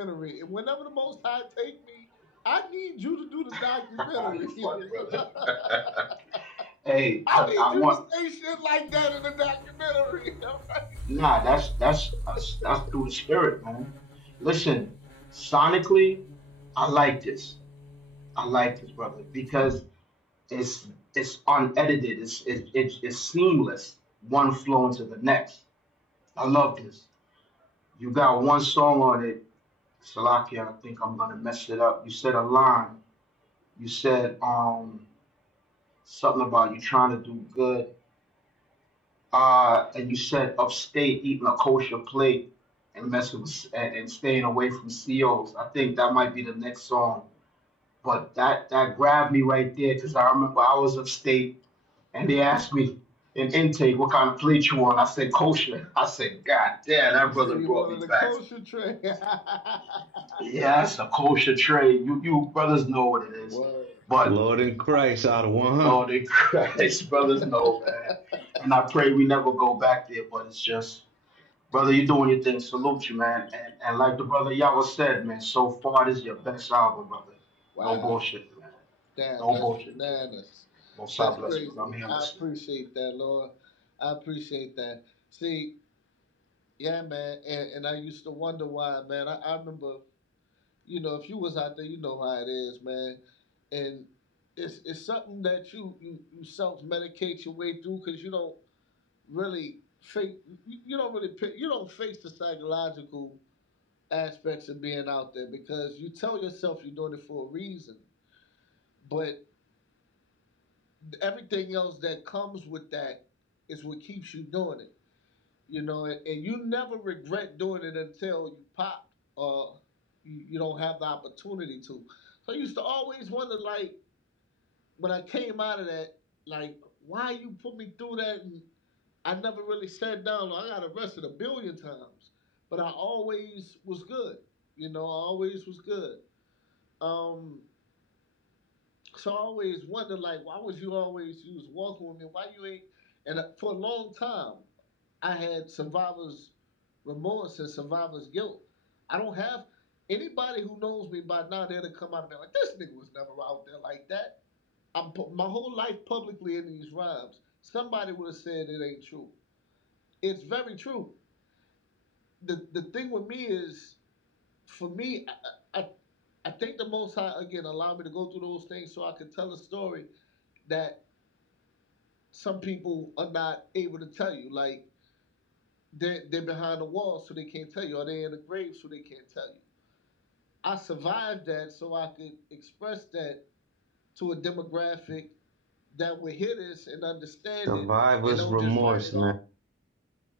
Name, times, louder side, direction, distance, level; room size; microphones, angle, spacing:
voice 1, 0.0-2.0 2.4-5.9 6.3-6.7 7.3-10.8 11.1-11.2 57.2-60.5 63.5-64.0 66.7-66.8 67.1-67.5 67.8-68.7 77.8-78.2 79.2-83.5 84.0-85.0 85.3-85.7 86.8-90.0 90.9-93.2 93.7-94.0 94.6-98.5 99.3-99.7 100.0-103.4 104.1-108.0 109.0-109.3 111.0-113.2 113.7-114.9 115.7-119.0 119.4-119.8 120.2-122.2 122.5-123.9 125.0-126.1 126.5-126.7 127.0-128.6 129.2-132.1 132.7-134.4 134.8-136.2 137.0-137.6 139.1-142.8 143.3-144.6 145.2-146.5 147.1-148.6 149.1-149.6 150.1-154.3 154.9-157.3 157.7-159.3 160.2-161.1 162.4-163.9 164.7-165.9 166.4-170.0 170.7-170.9 172.3-174.8 175.9-179.6 180.6-182.3 182.8-183.4 184.2-185.2 185.9-187.9 188.2-189.3, left 5 dB, 80° left, 0.4 m, -32 dB
voice 2, 4.2-5.2 5.5-5.8 6.9-7.9 11.1-13.9 14.4-14.9 15.3-16.2 16.8-17.5 18.4-19.8 20.5-23.9 24.2-25.4 26.4-26.9 28.0-29.4 30.1-32.9 33.8-35.0 36.1-37.9 39.3-42.4 42.9-47.2 48.0-51.5 52.1-52.9 53.4-58.3 60.4-63.6 64.1-64.3 65.8-68.0 68.6-71.0 71.7-77.2 77.8-78.3 79.4-79.8 81.0-81.5 81.8-82.3, right 1 dB, ahead, 0.5 m, -24 dB
sound 1, 8.9-19.8, right 1 dB, 60° left, 1.3 m, -39 dB
voice 3, 64.2-65.9 187.7-189.3, right 4 dB, 70° right, 0.4 m, -23 dB
3.1 x 2.2 x 3.2 m
head